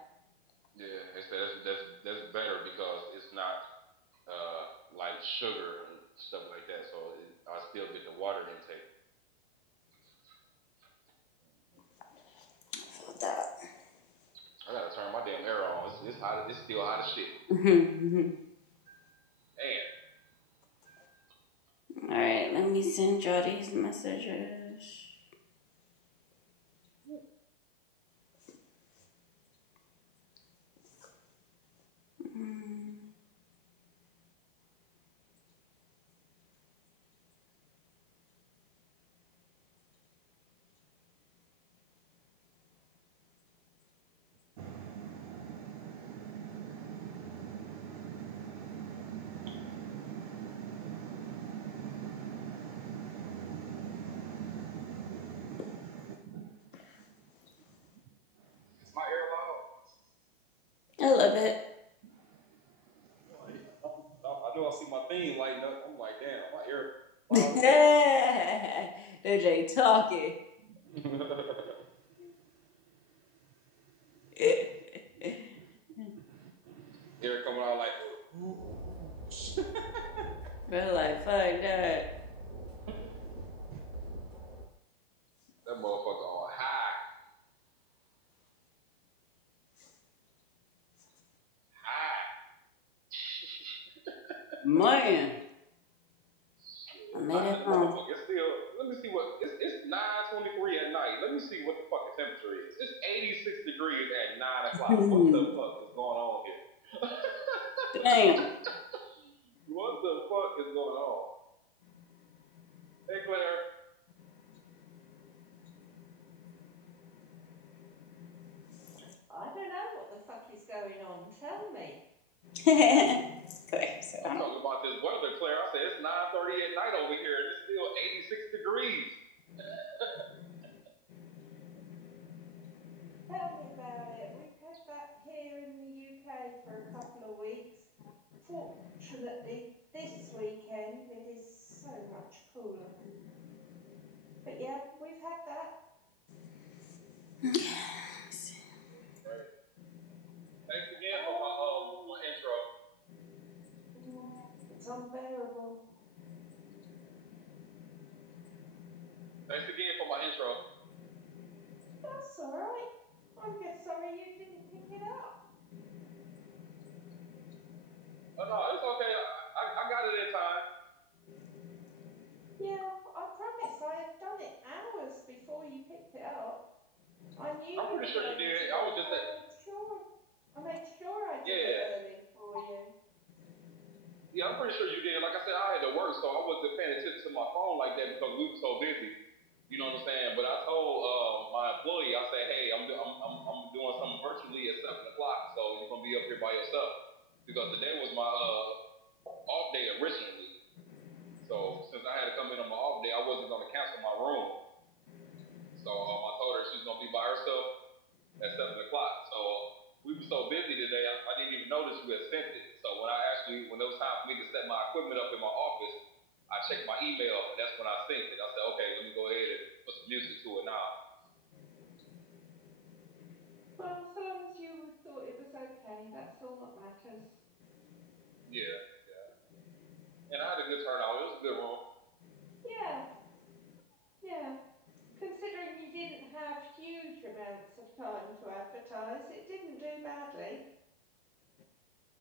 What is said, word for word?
Yeah, it's, that's, that's that's better because it's not uh, like sugar and stuff like that. So it, I still get the water intake. I gotta turn my damn air on. It's, it's hot. It's still hot as shit. Man. All right, let me send y'all these messages. Mm. I love it. I know I see my thing lighting up. I'm like, damn, my ear. O J talking. Ear coming out like, bro, like, fuck that. That motherfucker on high. Man, I made it home. It's still, let me see what, it's, it's nine twenty-three at night. Let me see what the fucking temperature is. It's eighty-six degrees at nine o'clock. What the fuck is going on here? Damn. What the fuck is going on? Hey, Claire. I don't know what the fuck is going on. Tell me. Claire, so I'm talking about this weather, Claire. I said it's nine thirty at night over here, and it's still eighty-six degrees. Tell me about it. We've had that here in the U K for a couple of weeks. Fortunately, this weekend it is so much cooler. But yeah, we've had that. Yes. Right. Thanks again for my, um, my intro. It's unbearable. Thanks again for my intro. That's alright. I'm just sorry you didn't pick it up. Oh no, it's okay. I, I got it in time. Yeah, I promise I had done it hours before you picked it up. I knew I'm pretty sure you did. I was just like, sure. I made sure I did yeah. it early for you. Yeah, I'm pretty sure you did. Like I said, I had to work, so I wasn't paying attention to my phone like that because we were so busy. You know what I'm saying? But I told uh, my employee, I said, hey, I'm, I'm, I'm, I'm doing something virtually at seven o'clock, so you're going to be up here by yourself. Because today was my uh, off day originally. So since I had to come in on my off day, I wasn't going to cancel my room. So um, I told her she was going to be by herself at seven o'clock. So we were so busy today, I, I didn't even notice you had sent it. So when I actually, when it was time for me to set my equipment up in my office, I checked my email, and that's when I sent it. I said, okay, let me go ahead and put some music to it now. Well, as long as you thought it was okay, that's all that matters. Yeah, yeah. And I had a good turnout. It was a good room. Yeah. Yeah. Considering you didn't have huge amounts of time to advertise, it didn't do badly.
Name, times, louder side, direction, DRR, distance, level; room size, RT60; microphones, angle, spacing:
voice 1, 0.8-3.6 4.3-8.8 10.0-10.4 14.6-17.4 18.9-19.1 19.6-20.2 20.9-21.1 27.1-27.2 44.6-56.7 58.7-59.6 59.9-60.0 62.0-62.4 62.9-66.9 67.3-67.8 70.7-72.2 74.2-74.3 75.1-75.7 76.1-80.2 82.6-83.3 83.7-83.8 85.7-87.1 91.7-92.4 93.1-93.8 94.0-94.6 96.6-105.7 105.9-106.6 106.8-108.2 108.6-109.4 109.7-111.3 113.1-113.6 124.2-129.1 129.6-130.3 148.9-149.5 150.7-152.6 159.5-160.6 168.4-170.6 177.8-179.2 181.4-181.8 184.3-189.1 189.7-196.9 197.5-198.8 199.5-200.5 201.5-204.5 205.8-207.7 208.4-209.6 210.0-215.9 216.5-219.6 219.9-220.9 228.5-228.8 229.1-229.3 230.3-231.8, right 5 dB, 40° right, 3 dB, 0.4 m, -36 dB
voice 2, 12.7-13.8 17.5-18.4 22.0-25.1 32.3-33.0 61.0-61.5 67.3-70.3 72.2-72.3 74.4-74.7 75.2-75.5 76.0-76.1 80.7-82.0 94.6-95.3 97.1-97.9 104.9-105.5 108.0-108.4 116.4-116.5 117.3-117.4 117.8-117.9 118.2-119.1 122.5-124.4 129.5-129.7 131.1-133.2 143.1-144.5 146.3-147.0 147.4-148.9 150.1-150.5 153.2-154.5 154.7-154.9 156.2-158.1 158.3-159.5 161.1-162.0 164.7-165.0 165.7-168.2 171.3-172.3 177.2-177.4 183.6-183.7 200.9-201.5 205.1-205.9, left 5 dB, 60° left, 5 dB, 0.6 m, -30 dB
sound 1, 78.6-84.6, right 1 dB, 80° right, 1.3 m, -43 dB
voice 3, 119.3-122.0 133.3-137.6 138.4-138.7 139.0-139.7 139.9-142.9 144.5-145.7 151.1-152.1 153.9-154.3 154.8-155.8 162.0-162.9 163.4-164.6 164.9-165.3 172.6-176.5 177.4-179.4 179.7-180.0 180.5-182.9 223.8-227.2 232.6-233.1 234.2-234.6 235.2-240.6, equal, 5° right, -7 dB, 1.6 m, -43 dB
3.5 x 2.8 x 4.2 m, 0.79 s
hypercardioid pair, 120°, 30 cm